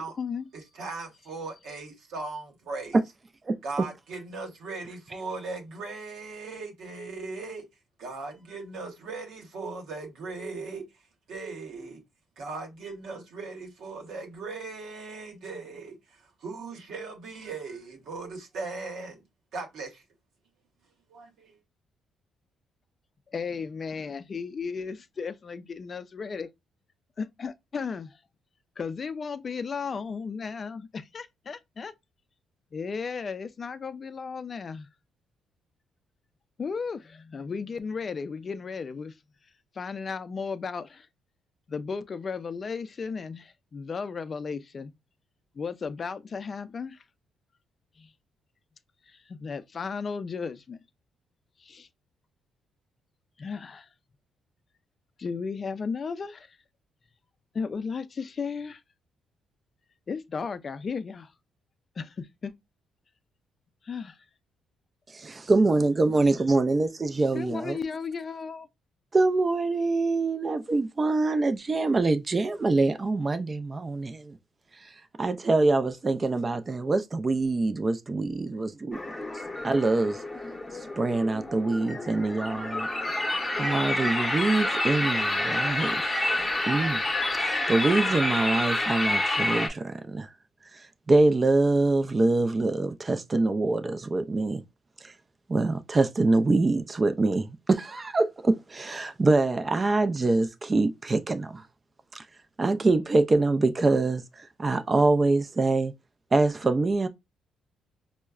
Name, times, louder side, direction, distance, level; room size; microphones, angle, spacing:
voice 1, 0.0-0.5 23.3-26.5 27.2-28.2 28.8-31.9 32.7-34.9 36.6-39.2 39.7-41.1 41.7-44.9 45.6-47.0 48.0-48.1 49.1-50.8 51.6-51.9 53.4-53.9 55.2-56.6 57.5-58.8 60.1-61.3 62.0-62.5 63.8-64.2 67.3-68.7, left 5 dB, 40° left, 0.4 m, -35 dB
voice 2, 0.5-3.0 3.6-7.7 8.0-10.8 11.3-12.0 12.4-16.0 16.4-19.2 19.5-20.0 21.1-21.6, right 3 dB, 80° right, 0.9 m, -38 dB
voice 3, 65.1-67.8 69.1-74.4 74.8-74.9 75.2-79.0 79.6-80.2 81.0-86.0 86.7-87.0 87.3-90.3 90.7-94.6 95.0-95.1 95.5-101.6 102.1-102.2 102.6-105.9 106.3-107.1, right 3 dB, 30° right, 0.3 m, -25 dB
sound 1, 78.9-89.7, left 1 dB, 15° left, 0.8 m, -28 dB
4.4 x 2.1 x 2.3 m
cardioid pair, 90°, 0 cm